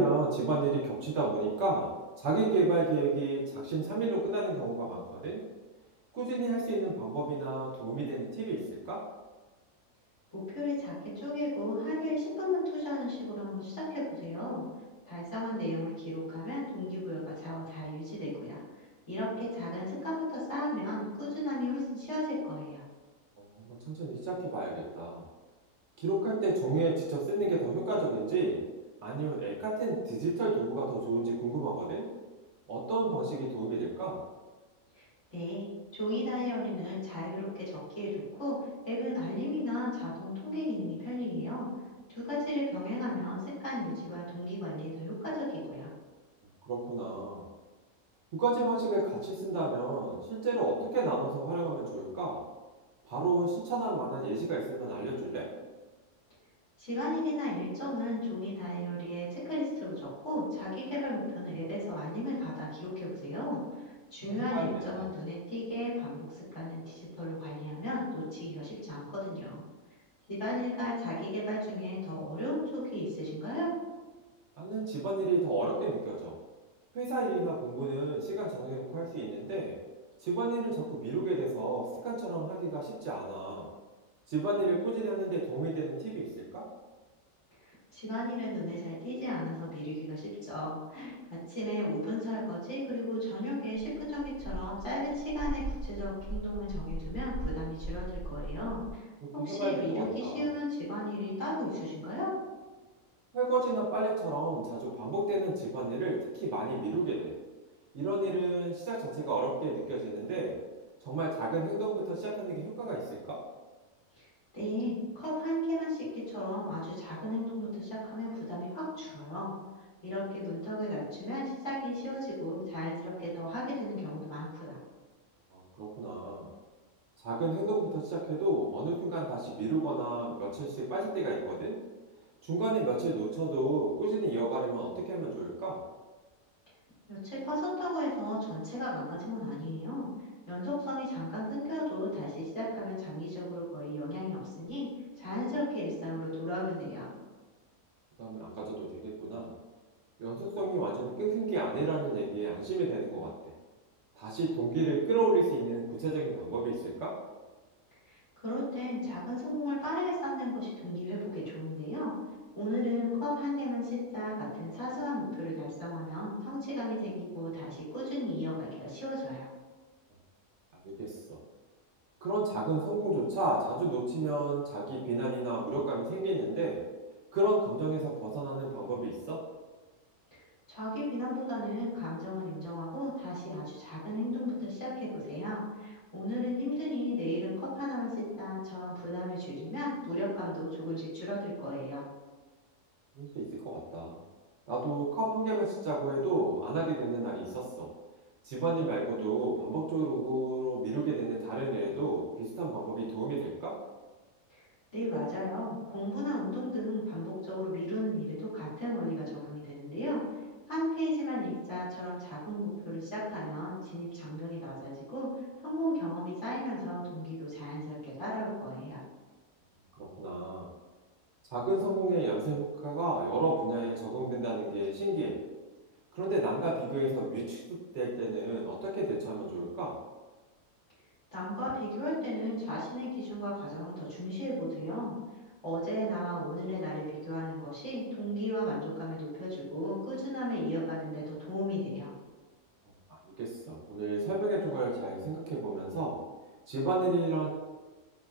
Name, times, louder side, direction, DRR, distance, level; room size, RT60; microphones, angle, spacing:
voice 1, 0.0-1.9 2.2-5.4 6.1-8.6 8.8-9.0 23.4-25.3 26.0-28.6 29.0-32.0 32.7-34.2 46.7-47.5 48.4-52.4 53.0-55.5 64.4-65.0 74.6-76.3 76.9-79.7 80.2-83.7 84.3-86.3 86.5-86.6 99.4-100.4 103.3-107.3 107.9-110.6 111.0-113.0 113.3-113.4 125.5-126.5 127.2-131.7 132.4-135.8 148.2-149.5 150.2-153.3 154.1-157.1 170.8-171.2 172.2-176.8 177.3-179.4 193.2-194.2 194.7-197.9 198.4-203.7 220.0-220.7 221.5-225.4 226.1-227.6 227.9-229.9 243.2-246.1 246.7-247.5, right 2 dB, 65° right, -4 dB, 0.8 m, -32 dB
voice 2, 10.3-14.6 15.0-18.6 19.1-22.8 34.9-35.0 35.3-35.7 35.9-38.6 38.8-41.7 42.1-45.9 56.8-63.6 64.1-69.6 70.3-73.7 87.6-99.1 99.3-102.3 114.2-114.3 114.5-119.5 120.0-124.8 137.1-140.1 140.5-144.9 145.2-147.1 158.0-162.1 162.5-169.5 180.3-180.4 180.7-192.0 204.5-204.6 204.9-210.2 210.7-215.3 215.6-219.0 231.3-235.2 235.6-242.1, left 1 dB, 55° left, -10 dB, 1.7 m, -35 dB
sound 1, 93.7-98.9, right 1 dB, 45° right, 1.1 m, -39 dB
3.8 x 2.1 x 2.3 m, 1.2 s
omnidirectional pair, 1.5 m